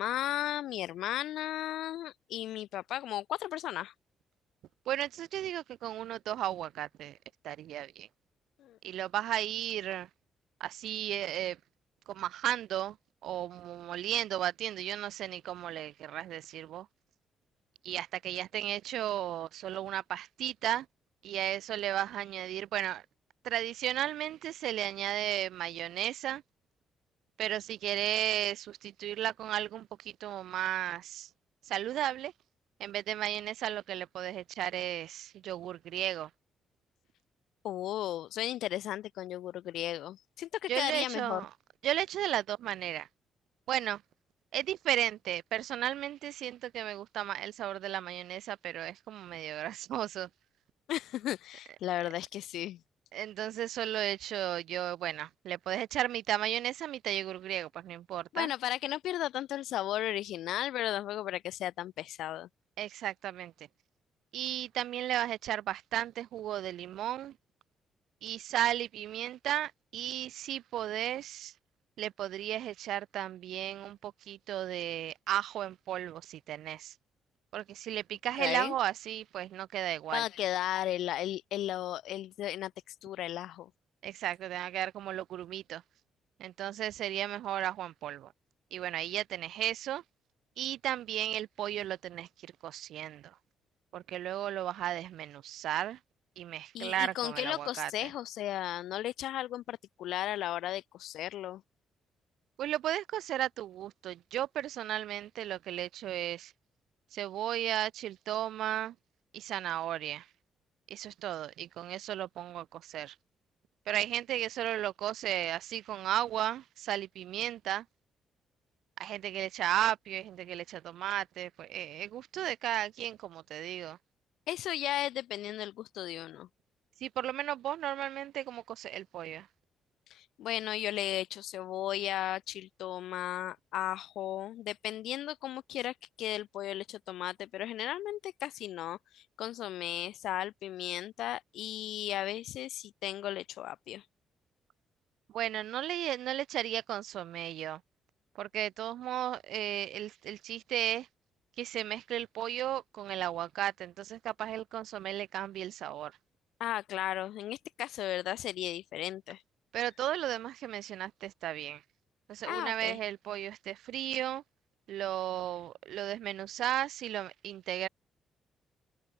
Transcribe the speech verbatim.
mamá, mi hermana y mi papá, como cuatro personas. Bueno, entonces yo digo que con unos dos aguacates estaría bien. Y lo vas a ir así, eh, eh, como majando o moliendo, batiendo, yo no sé ni cómo le querrás decir vos. Y hasta que ya estén hechos solo una pastita y a eso le vas a añadir, bueno, tradicionalmente se le añade mayonesa, pero si quieres sustituirla con algo un poquito más saludable, en vez de mayonesa lo que le puedes echar es yogur griego. Oh, suena interesante con yogur griego. Siento que Yo le quedaría mejor. echo, yo le echo de las dos maneras. Bueno, es diferente. Personalmente siento que me gusta más el sabor de la mayonesa, pero es como medio grasoso. La verdad es que sí. Entonces solo echo yo, bueno, le puedes echar mitad mayonesa, mitad yogur griego, pues no importa. Bueno, para que no pierda tanto el sabor original, pero tampoco para que sea tan pesado. Exactamente. Y también le vas a echar bastante jugo de limón y sal y pimienta. Y si podés, le podrías echar también un poquito de ajo en polvo si tenés. Porque si le picas el Ok. ajo así, pues no queda Va a igual. quedar el, el, el, lo- el- en la textura el ajo. Exacto, te va a quedar como los grumitos. Entonces sería mejor ajo en polvo. Y bueno, ahí ya tenés eso. Y también el pollo lo tenés que ir cociendo. Porque luego lo vas a desmenuzar y ¿Y, y mezclar con con qué el lo coces? aguacate. O sea, ¿no le echas algo en particular a la hora de cocerlo? Pues lo puedes cocer a tu gusto. Yo personalmente lo que le echo es cebolla, chiltoma y zanahoria. Eso es todo. Y con eso lo pongo a cocer. Pero hay gente que solo lo cose así con agua, sal y pimienta. Hay gente que le echa apio, hay gente que le echa tomate. Pues eh, el gusto de cada quien, como te digo. Eso ya es dependiendo del gusto de uno. Sí, por lo menos vos normalmente como coces el pollo. Bueno, yo le echo cebolla, chiltoma, ajo, dependiendo cómo quiera que quede el pollo, le echo tomate, pero generalmente casi no. Consomé, sal, pimienta y a veces si tengo le echo apio. Bueno, no le, no le echaría consomé yo, porque de todos modos eh, el, el chiste es que se mezcle el pollo con el aguacate, entonces capaz el consomé le cambie el sabor. Ah, claro, en este caso, ¿verdad? Sería diferente. Pero todo lo demás que mencionaste está bien. Entonces, Ah, una vez ok. el pollo esté frío, lo, lo desmenuzás y lo integras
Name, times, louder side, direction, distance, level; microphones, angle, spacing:
voice 1, 0.0-3.9 8.6-8.8 37.6-41.4 50.9-52.8 58.3-62.5 78.4-78.7 80.1-83.7 96.7-101.6 124.5-126.5 130.1-144.0 156.6-159.4 162.5-163.0, left 13 dB, 80° left, 0.5 m, -35 dB
voice 2, 4.9-7.2 7.4-8.1 8.8-10.1 10.6-11.6 12.1-13.0 13.2-16.9 17.8-20.9 21.2-23.0 23.4-26.4 27.4-31.3 31.7-32.3 32.8-36.3 40.7-41.5 41.8-43.1 43.7-44.0 44.5-50.3 53.1-58.5 62.8-63.5 64.3-67.3 68.2-71.5 72.0-76.9 77.5-80.2 84.0-85.8 86.4-88.3 88.7-90.0 90.6-93.3 93.9-96.0 96.4-98.1 102.6-106.5 107.1-108.9 109.3-110.3 110.9-113.1 113.9-117.8 119.0-124.0 127.0-129.5 145.3-147.8 148.4-151.1 151.6-156.1 159.7-161.8 162.3-164.4 164.9-167.9, right 12 dB, 80° right, 2.1 m, -34 dB
cardioid pair, 90°, 0 cm